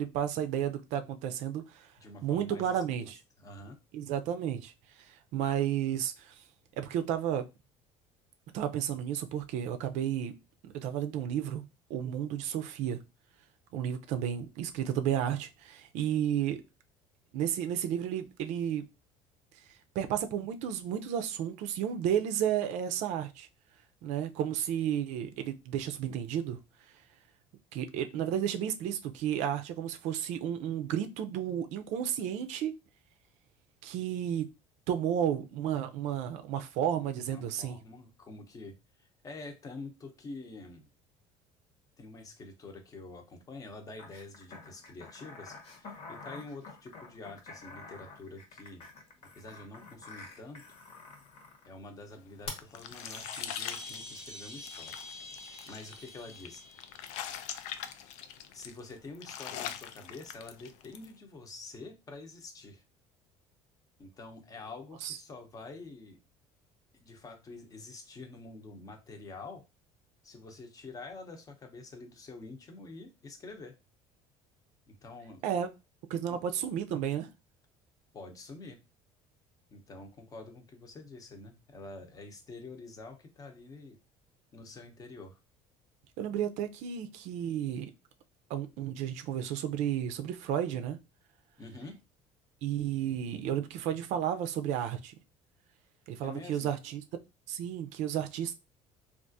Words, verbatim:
ele passa a ideia do que está acontecendo De uma forma muito mais claramente. explícita. Aham. Exatamente. Mas é porque eu tava, eu tava pensando nisso porque eu acabei. Eu tava lendo um livro, O Mundo de Sofia. Um livro que também, escrita também é arte. E nesse, nesse livro ele, ele perpassa por muitos, muitos assuntos e um deles é, é essa arte, né? Como se ele deixa subentendido que, ele, na verdade, deixa bem explícito que a arte é como se fosse um, um grito do inconsciente que tomou uma, uma, uma forma, Uma dizendo assim. forma como que. É tanto que tem uma escritora que eu acompanho, ela dá ideias de dicas criativas e tá em um outro tipo de arte, assim, literatura que, apesar de eu não consumir tanto, é uma das habilidades que eu falo, mano, eu acho que um dia eu tenho que escrever uma história. Mas o que que ela diz? Se você tem uma história na sua cabeça, ela depende de você para existir. Então é algo que Nossa, só vai de fato ex- existir no mundo material se você tirar ela da sua cabeça ali do seu íntimo e escrever. Então é, porque senão ela pode sumir também, né? pode sumir. Então concordo com o que você disse, né? Ela é exteriorizar o que está ali no seu interior. Eu lembrei até que, que um, um dia a gente conversou sobre, sobre Freud, né? Uhum. E eu lembro que Freud falava sobre a arte. Ele É falava que os mesmo? artistas, sim, que os artistas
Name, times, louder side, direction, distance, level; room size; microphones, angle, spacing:
voice 1, 0.0-1.9 2.2-3.2 3.9-4.7 5.0-6.4 6.8-7.4 8.5-10.4 10.6-11.6 11.9-13.0 13.7-16.6 17.3-18.8 19.9-23.5 24.0-26.6 27.7-32.7 33.8-34.5 34.9-37.8 65.0-65.2 75.4-75.7 76.1-77.3 86.2-87.9 88.5-91.0 92.6-95.1 96.1-97.0 97.5-98.5, right 10 dB, 70° right, 0.4 m, -32 dB
voice 2, 2.0-3.1 3.4-3.8 37.2-40.9 42.0-48.8 49.3-50.6 51.6-55.0 55.4-56.8 58.5-62.8 64.0-66.2 66.9-69.6 70.2-73.7 74.9-75.4 76.3-76.4 78.1-78.8 79.7-84.0 84.5-85.4 91.6-92.0 96.2-96.7, left 3 dB, 30° left, 0.8 m, -47 dB
sound 1, 44.0-51.7 52.5-52.6, left 4 dB, 55° left, 1.0 m, -48 dB
sound 2, 52.2-61.1, left 9 dB, 75° left, 0.4 m, -43 dB
sound 3, 52.6-57.7, left 2 dB, 10° right, 1.0 m, -47 dB
3.5 x 2.5 x 2.6 m
cardioid pair, 125°, 12 cm